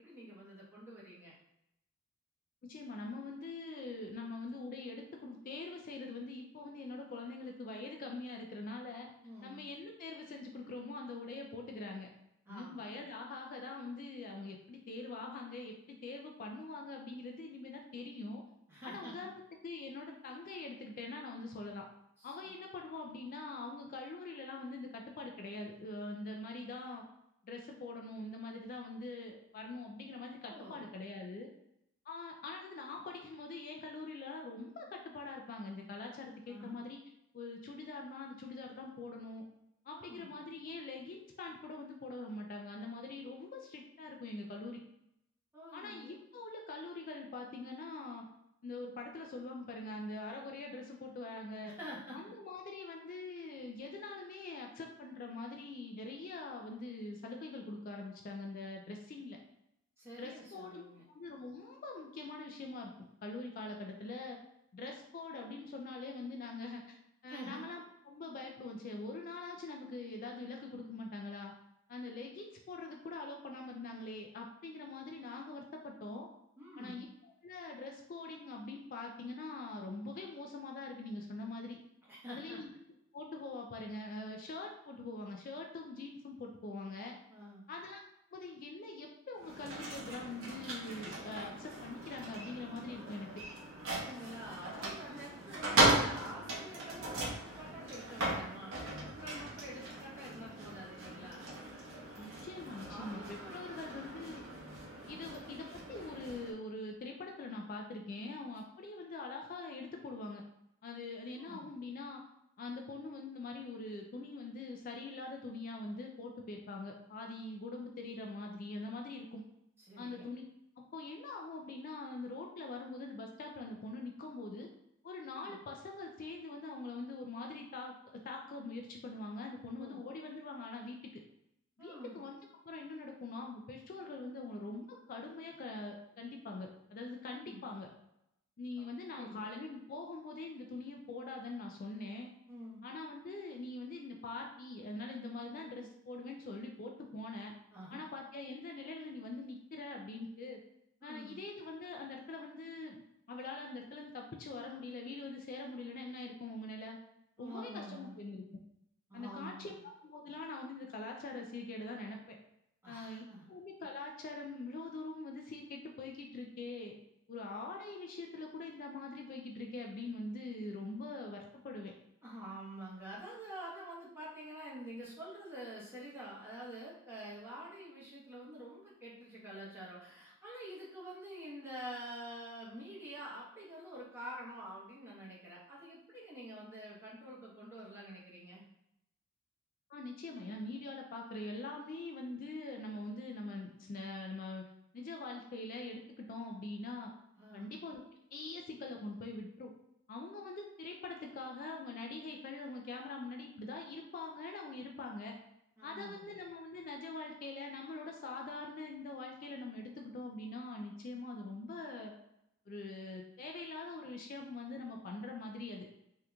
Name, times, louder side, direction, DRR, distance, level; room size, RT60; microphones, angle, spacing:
voice 1, 0.0-1.3 9.2-9.6 12.5-13.1 18.7-19.3 22.2-22.5 30.5-30.8 36.5-36.8 39.9-40.4 45.5-46.2 51.6-52.4 60.0-61.0 67.3-67.7 76.6-77.0 82.1-82.6 87.3-87.6 93.9-101.4 102.9-104.0 105.0-105.2 111.3-111.7 119.8-120.3 125.4-125.6 129.8-130.0 131.8-132.2 137.3-137.6 139.1-139.4 142.5-142.8 147.7-148.0 151.0-151.4 157.4-158.2 159.1-159.8 162.8-163.4 172.2-188.6 197.4-197.7 205.8-206.4, right 1 dB, 10° right, -6 dB, 1.0 m, -48 dB
voice 2, 2.7-9.1 9.4-12.1 12.5-18.4 18.8-21.9 22.2-27.0 27.4-31.5 32.1-37.0 37.3-39.4 39.9-44.8 45.7-48.2 48.6-51.7 52.1-59.4 60.2-60.8 61.1-64.4 64.7-67.0 67.2-71.6 71.9-76.3 76.8-81.8 82.3-82.7 83.1-87.2 87.7-88.0 88.3-93.4 102.2-104.4 105.1-110.4 110.8-112.2 112.6-119.4 120.0-120.4 120.8-124.7 125.0-131.0 131.8-132.4 132.6-137.9 138.6-142.3 142.8-147.5 147.9-150.6 151.0-157.0 157.4-158.4 159.1-162.4 162.9-167.0 167.3-171.9 189.9-194.7 194.9-197.1 197.5-198.0 198.3-199.7 200.1-205.4 205.8-212.1 212.7-215.9, left 3 dB, 45° left, 2 dB, 0.3 m, -44 dB
sound 1, 89.4-106.5, right 1 dB, 90° right, 0.9 m, -37 dB
3.6 x 2.9 x 2.2 m, 0.80 s
head